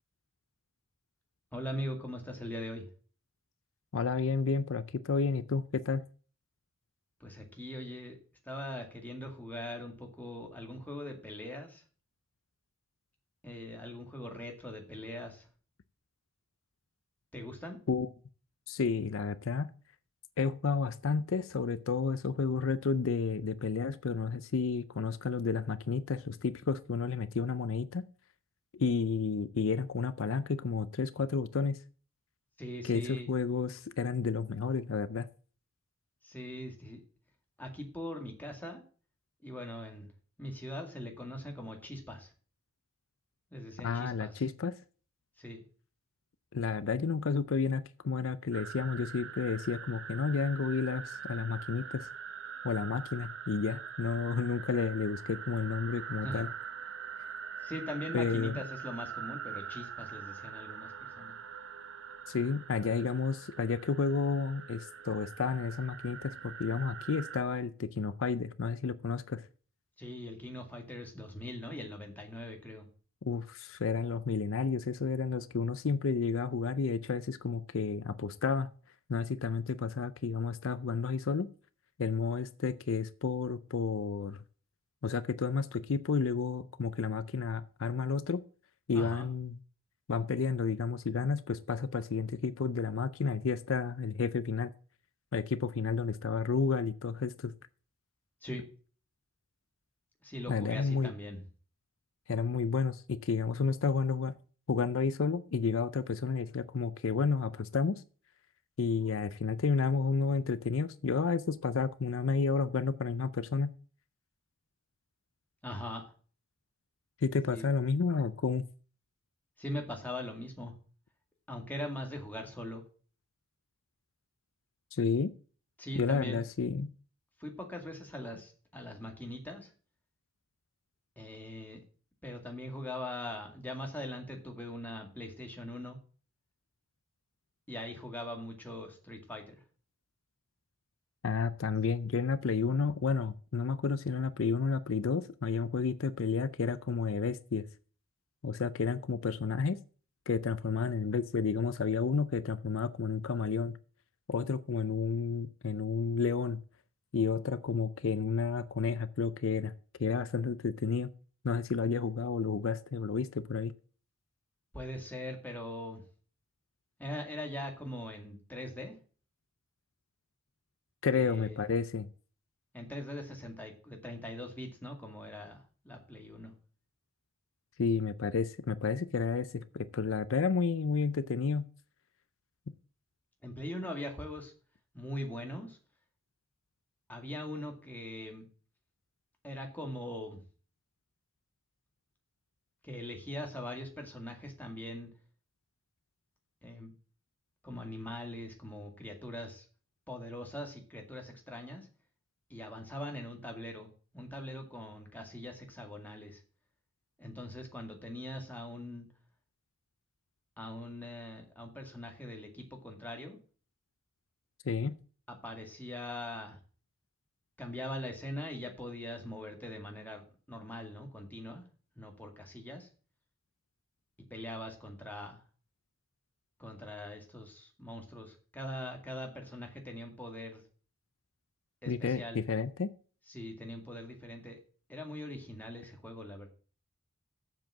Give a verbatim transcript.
Hola amigo, ¿cómo estás el día de hoy? Hola, bien, bien, por aquí todo bien. ¿Y tú? ¿Qué tal? Pues aquí, oye, estaba queriendo jugar un poco algún juego de peleas, eh, algún juego retro de peleas. ¿Te gustan? Uh, sí, la verdad, he jugado bastante, sobre todo esos juegos retros de, de peleas, pero no sé si conozcas los de las maquinitas, los típicos que uno le metía una monedita y, y eran con una palanca y como tres, cuatro botones, Sí, que esos sí, juegos eran de los mejores, la verdad. sí, sí. Aquí por mi casa, y bueno, en mi ciudad se le conocen como chispas. Les decían Ah, las chispas. chispas. Sí. La verdad yo nunca supe bien aquí cómo era que le decíamos, yo siempre decía como que no, ya vengo a ir las, a las maquinitas o a la máquina y ya, no, nunca le, le busqué como el nombre como tal, Sí, también pero maquinitas es lo más común, pero chispas les decían algunas personas. sí, allá digamos, allá que juego esto estaban en esas maquinitas, porque digamos aquí estaba el Tekkino Fighter, no sé si lo conozcas. Sí, el King of Fighters dos mil, ¿no? Y el noventa y nueve, creo. Uf, eran los milenarios, esos eran los que uno siempre llegaba a jugar y de hecho a veces como que apostaba. No sé si también te pasaba que digamos estaba jugando ahí solo, el modo este que es por, por, o sea que tú armas tu equipo y luego como que la máquina arma al otro y Ajá. van, van peleando, digamos, si ganas, pues pasa para el siguiente equipo de la máquina y ya está el jefe final, el equipo final donde estaba Rugal y todos estos. Sí, sí lo La verdad jugué eran así muy, también. eran muy buenos y que digamos uno está jugando, jugando, jugando ahí solo y llega otra persona y decía como que bueno, apostamos y al final terminábamos uno entretenidos. Yo a veces pasaba como una media hora jugando con la misma persona. Ajá. ¿Sí te Sí, pasa lo mismo o cómo? sí me pasaba lo mismo, aunque era más de jugar solo. Sí, Sí, yo la verdad también sí. fui pocas veces a las, a las maquinitas, eh, pero también jugaba, ya más adelante tuve una PlayStation uno y ahí jugaba mucho Street Fighter. Ah, también. Yo en la Play uno bueno, no me acuerdo si era en la Play uno o la Play dos había un jueguito de pelea que era como de bestias. O sea, que eran como personajes que se transformaban en bestias. Digamos, había uno que se transformaba como en un camaleón, otro como en un, en un león y otra como que en una coneja, creo que era, que era bastante entretenido. No sé si lo hayas jugado o lo jugaste o lo viste por ahí. Puede ser, pero era, era ya como en tres D, Creo, me de, parece. en tres D de, sesenta y- de treinta y dos bits, ¿no? Como era la Play uno. Sí, me parece. Me parece que era ese. pe- Pero la verdad era muy, muy entretenido. En Play uno había juegos muy buenos. Había uno que era como que elegías a varios personajes también, em, como animales, como criaturas poderosas y criaturas extrañas, y avanzaban en un tablero, un tablero con casillas hexagonales. Entonces, cuando tenías a un, a un, eh, a un personaje del equipo contrario, Sí. aparecía, cambiaba la escena y ya podías moverte de manera normal, ¿no? Continua, no por casillas, y peleabas contra contra estos monstruos. Cada, cada personaje tenía un poder Dife- especial. diferente. Sí, tenía un poder diferente. Era muy original ese juego, la verdad.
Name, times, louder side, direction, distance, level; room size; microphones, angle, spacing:
voice 1, 1.5-2.9 7.2-8.2 8.4-11.8 13.4-15.5 17.3-17.8 32.6-33.3 36.2-37.0 37.6-38.8 39.4-40.1 40.4-42.3 43.5-44.3 45.4-45.6 56.2-56.4 57.6-61.4 70.0-72.9 88.9-89.3 98.4-98.6 100.2-101.4 115.6-116.0 117.5-117.6 119.6-120.7 121.5-122.8 125.8-126.4 127.4-129.7 131.2-131.8 132.2-136.0 137.7-139.6 164.7-166.0 167.0-169.0 171.0-171.6 172.7-176.5 183.4-184.5 184.9-185.8 187.1-188.4 189.4-190.4 192.8-195.1 196.6-196.9 197.6-199.7 200.1-201.9 202.5-203.9 204.1-206.4 207.2-209.1 210.6-213.4 215.3-216.6 217.6-221.6 222.0-222.9 224.3-225.4 226.6-230.6 231.8-232.4 233.3-234.6 234.9-236.5, left 1 dB, 10° left, 2.1 m, -42 dB
voice 2, 3.9-6.0 17.9-18.1 18.7-19.7 20.4-28.0 28.7-31.8 32.8-35.3 43.8-44.8 46.5-52.1 52.6-56.5 58.1-58.6 62.3-69.5 73.2-78.7 79.1-81.5 82.0-84.4 85.0-88.4 88.9-89.6 90.1-94.7 95.3-97.5 100.5-101.1 102.3-104.4 104.7-108.0 108.8-113.7 117.2-118.6 124.9-125.3 125.9-126.9 141.2-147.7 148.4-149.8 150.3-153.8 154.3-156.6 157.1-159.7 160.0-161.1 161.4-163.7 171.0-172.1 177.8-181.7 182.7-182.8 214.6-215.0 231.9-232.9, left 5 dB, 70° left, 0.5 m, -31 dB
sound 1, 48.5-67.4, right 7 dB, 65° right, 0.7 m, -44 dB
7.6 x 7.5 x 7.4 m
head